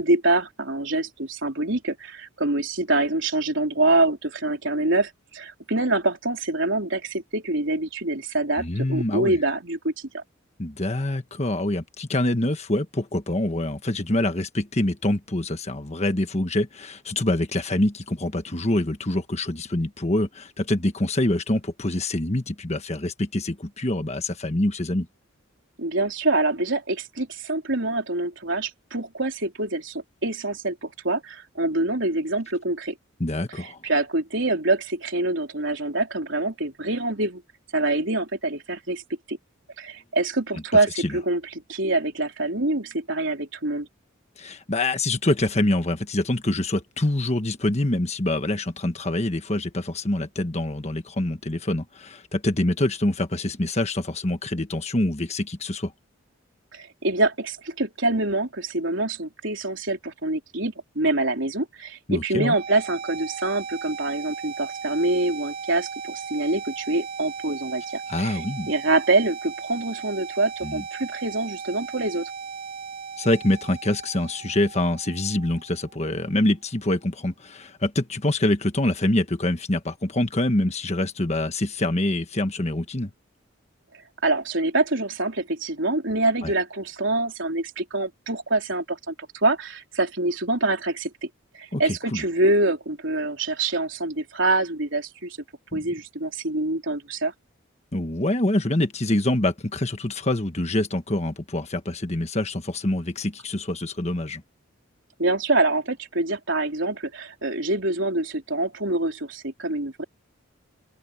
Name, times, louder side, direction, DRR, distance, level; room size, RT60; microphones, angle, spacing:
voice 1, 0.0-10.2 25.8-33.0 33.6-37.4 37.7-39.0 39.3-39.4 39.8-41.4 41.7-43.9 56.7-68.4 68.7-72.3 84.2-89.1 89.4-91.3 91.5-95.4 95.7-97.3 105.2-110.0, right 2 dB, 65° right, 4.0 m, -25 dB
voice 2, 8.6-9.4 10.6-25.1 33.2-33.8 41.0-41.2 44.4-55.9 62.1-62.6 68.1-68.7 70.6-70.8 73.2-83.1 86.4-86.5 91.7-92.2 95.7-95.8 97.9-104.4, left 1 dB, 30° left, 1.4 m, -25 dB
sound 1, 62.3-76.3, right 6 dB, 45° right, 2.3 m, -37 dB
open air
head